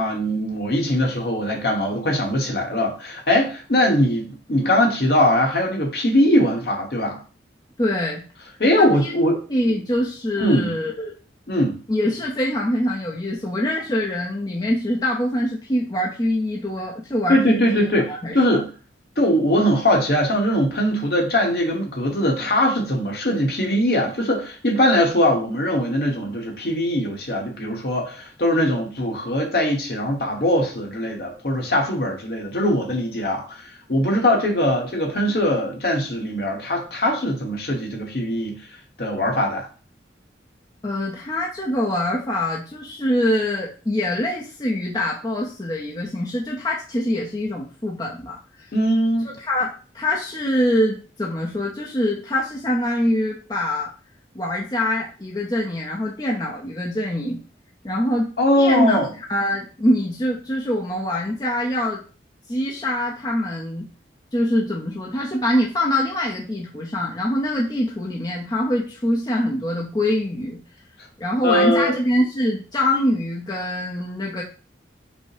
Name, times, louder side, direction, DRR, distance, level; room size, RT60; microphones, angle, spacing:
voice 1, 0.0-7.2 8.6-9.4 10.4-10.7 11.5-11.8 17.3-18.7 19.2-33.6 33.9-38.6 39.0-39.7 48.7-49.3 58.4-59.1 71.4-72.0, left 1 dB, 55° left, 1 dB, 1.1 m, -21 dB
voice 2, 7.8-8.2 8.8-9.1 9.5-11.1 11.9-18.4 40.8-48.7 49.4-53.9 54.3-57.4 57.8-58.3 58.6-62.0 62.5-63.9 64.3-70.6 71.2-74.4, left 1 dB, 20° left, -2 dB, 0.6 m, -24 dB
5.3 x 2.1 x 4.8 m, 0.37 s
head